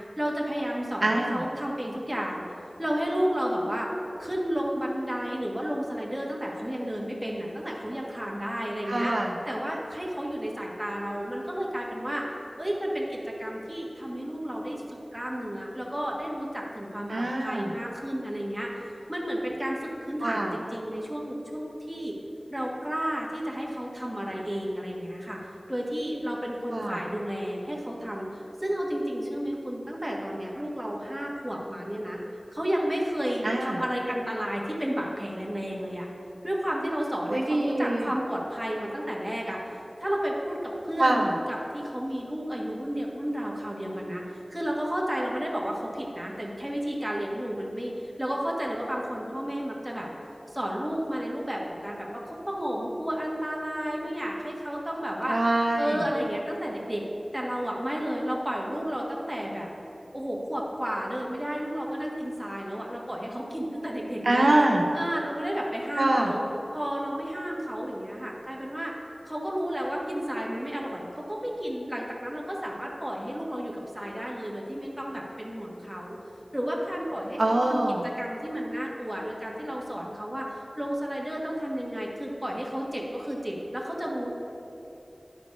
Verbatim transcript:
เราจะพยายามสอนให้เขาทำเองทุกอย่างเราให้ลูกเราแบบว่าขึ้นลงบันไดหรือว่าลงสไลเดอร์ตั้งแต่เขายังเดินไม่เป็นตั้งแต่เขายังคลานได้อะไรเงี้ยแต่ว่าให้เขาอยู่ในสายตาเรามันก็เลยกลายเป็นว่าเอ้ยมันเป็นกิจกรรมที่ทำให้ลูกเราได้ฝึกกล้ามเนื้อแล้วก็ได้รู้จักถึงความปลอดภัยมากขึ้นอะไรเงี้ยมันเหมือนเป็นการฝึกพื้นฐานจริงๆในช่วงช่วงที่เรากล้าที่จะให้เขาทำอะไรเองอะไรเงี้ยค่ะโดยที่เราเป็นคนฝ่ายดูแลให้เขาทำซึ่งเอาจริงๆเชื่อไหมคุณตั้งแต่ตอนเนี้ยลูกเราห้าขวบมาเนี่ยนะเขายังไม่เคยทำอะไรอันตรายที่เป็นบาดแผลแรงๆเลยอะด้วยความที่เราสอนให้เขารู้จักความปลอดภัยมาตั้งแต่แรกอะถ้าเราไปพูดกับเพื่อนกับที่เขามีลูกอายุรุ่นเดียวรุ่นราวคราวเดียวกันนะคือเราก็เข้าใจเราไม่ได้บอกว่าเขาผิดนะแต่แค่วิธีการเลี้ยงดูมันไม่เราก็เข้าใจเลยว่าบางคนพ่อแม่มักจะแบบสอนลูกมาในรูปแบบของการแบบว่าเขาประงมกลัวอันตรายไม่อยากให้เขาต้องแบบว่าเอออะไรเงี้ยตั้งแต่เด็กๆแต่เราอะไม่เลยเราปล่อยลูกเราตั้งแต่แบบโอ้โหขวบกว่าเดินไม่ได้ลูกเราก็นั่งกินทรายแล้วอะเราปล่อยให้เขากินตั้งแต่เด็กๆเลยอ่าเราไม่ได้แบบไปห้ามเขาพอเราไม่ห้ามเขาอย่างเงี้ยค่ะกลายเป็นว่าเขาก็รู้แล้วว่ากินทรายมันไม่อร่อยเขาก็ไม่กินหลังจากนั้นเราก็สามารถปล่อยให้ลูกเราอยู่กับทรายได้เลยโดยที่ไม่ต้องแบบเป็นห่วงเขาหรือว่าการปล่อยให้เขาทำกิจกรรมที่มันน่ากลัวโดยการที่เราสอนเขาว่าลงสไลเดอร์ต้องทำยังไงคือปล่อยให้เขาเจ็บก็คือเจ็บแล้วเขาจะรู้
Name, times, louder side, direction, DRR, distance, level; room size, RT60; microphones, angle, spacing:
voice 1, 0.2-2.4 2.8-3.9 4.2-9.1 9.5-12.2 12.6-18.7 19.1-22.1 22.5-25.4 25.7-32.2 32.5-36.1 36.4-39.7 40.0-44.2 44.5-50.1 50.5-55.4 55.8-57.0 57.3-59.7 60.1-64.5 64.9-66.4 66.7-68.9 69.3-76.2 76.5-77.8 78.2-84.3, equal, 10° right, -3 dB, 1.5 m, -32 dB
voice 2, 1.0-1.4 8.9-9.3 17.1-17.7 20.2-20.5 26.7-27.0 33.4-33.8 37.3-38.1 41.0-41.3 55.3-56.0 64.2-64.8 66.0-66.3 77.4-78.0, right 1 dB, 70° right, 1 dB, 0.7 m, -24 dB
11.0 x 4.5 x 5.3 m, 3.0 s
wide cardioid pair, 55°, 0 cm